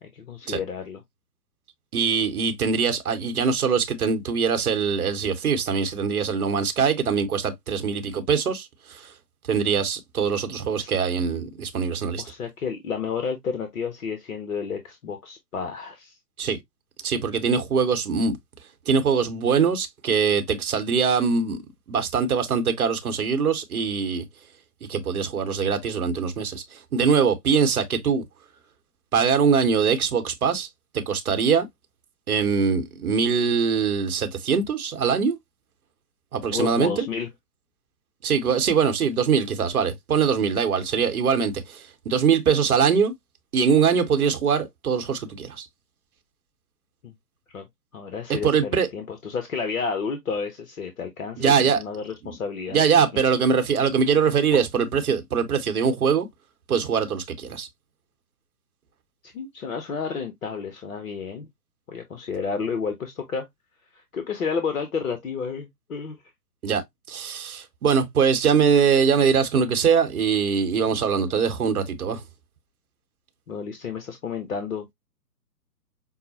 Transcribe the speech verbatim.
Hay que Sí. considerarlo. Y, y tendrías, ah, y ya no solo es que ten- tuvieras el, el Sea of Thieves, también es que tendrías el No Man's Sky, que también cuesta tres mil y pico pesos. Tendrías todos los otros juegos que hay en- disponibles en la O lista. sea que la mejor alternativa sigue siendo el Xbox Pass. Sí, sí, porque tiene juegos, mm, tiene juegos buenos que te saldrían bastante, bastante caros conseguirlos y, y que podrías jugarlos de gratis durante unos meses. De nuevo, piensa que tú pagar un año de Xbox Pass te costaría em, mil setecientos al año, Unos como dos aproximadamente. mil. Sí, cu- sí, bueno, sí, dos mil quizás, vale. Ponle dos mil, da igual, sería igualmente dos mil pesos al año y en un año podrías jugar todos los juegos que tú quieras. Pero ahora Es por serías el perder pre... tiempo. Tú sabes que la vida de adulto a veces se te alcanza y Ya, tienes ya, más ya, responsabilidades. ya, pero a lo que me refi- a lo que me quiero referir es por el precio, por el precio de un juego, puedes jugar a todos los que quieras. Sí, suena, suena rentable, suena bien. Voy a considerarlo. Igual pues toca. Creo que sería la buena alternativa, ¿eh? Mm. Ya. Bueno, pues ya me, ya me dirás con lo que sea y, y vamos hablando. Te dejo un ratito, ¿va? Bueno, listo, ahí me estás comentando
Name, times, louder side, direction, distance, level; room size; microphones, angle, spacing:
voice 1, 0.0-1.0 10.8-10.9 12.2-16.2 36.5-37.3 47.0-47.1 47.5-47.6 47.9-52.9 54.5-54.6 59.3-61.5 61.9-63.4 63.9-66.2 73.5-74.9, left 5 dB, 55° left, 0.8 m, -31 dB
voice 2, 1.9-9.1 9.5-12.2 16.4-16.6 17.0-18.4 18.9-21.6 21.9-24.3 24.9-28.2 29.1-30.7 30.9-31.7 32.3-35.4 36.3-37.1 38.2-43.1 43.5-45.7 48.3-48.9 51.4-51.8 52.2-52.4 52.7-56.3 56.7-57.7 66.6-72.2, right 6 dB, 60° right, 0.9 m, -22 dB
5.5 x 2.1 x 2.7 m
figure-of-eight pair, 130°, 49 cm